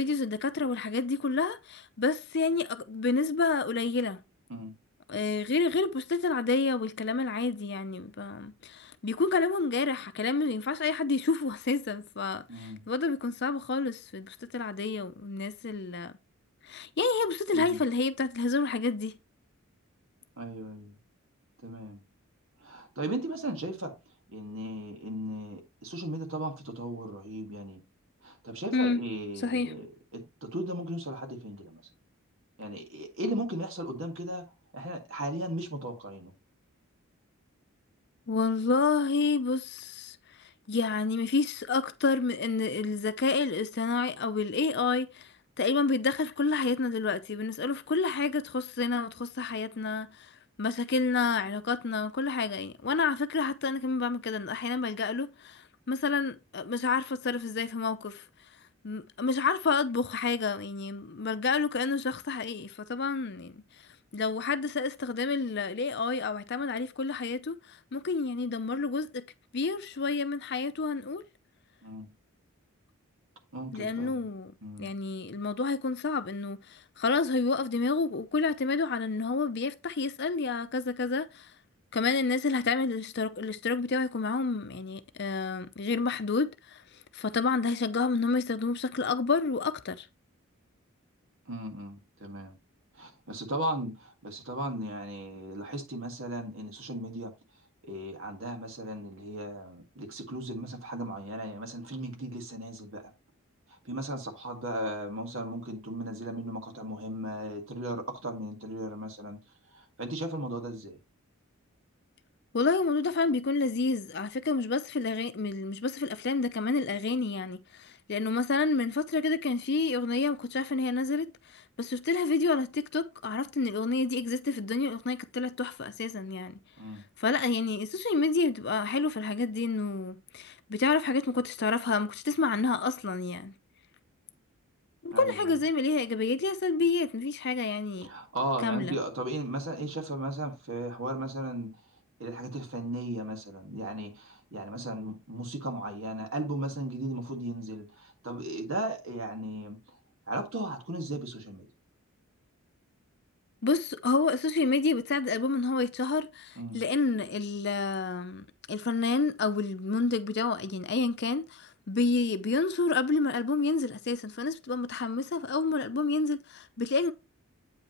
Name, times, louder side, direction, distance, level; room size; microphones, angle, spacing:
voice 1, 0.0-4.2 5.1-16.1 16.7-19.2 28.7-29.0 29.4-29.7 38.3-40.2 40.7-45.3 45.6-50.3 50.6-58.2 58.8-63.6 64.1-67.6 67.9-69.2 69.5-71.2 73.7-81.5 81.9-86.8 87.1-90.1 112.5-126.6 127.2-133.5 135.0-138.1 138.6-139.0 153.6-167.1, left 4 dB, 50° left, 0.6 m, -29 dB
voice 2, 12.5-12.8 17.5-17.8 20.4-21.0 21.6-22.0 22.6-23.9 24.3-27.8 28.2-31.8 32.6-34.4 34.7-36.3 71.8-72.1 73.5-74.3 74.6-75.0 91.5-92.5 93.0-97.3 97.8-103.1 103.7-109.4 109.7-111.0 126.8-127.0 135.1-135.4 138.0-141.8 142.2-150.0 150.3-151.7 156.6-156.8, right 1 dB, 65° right, 1.8 m, -36 dB
8.5 x 5.2 x 3.0 m
head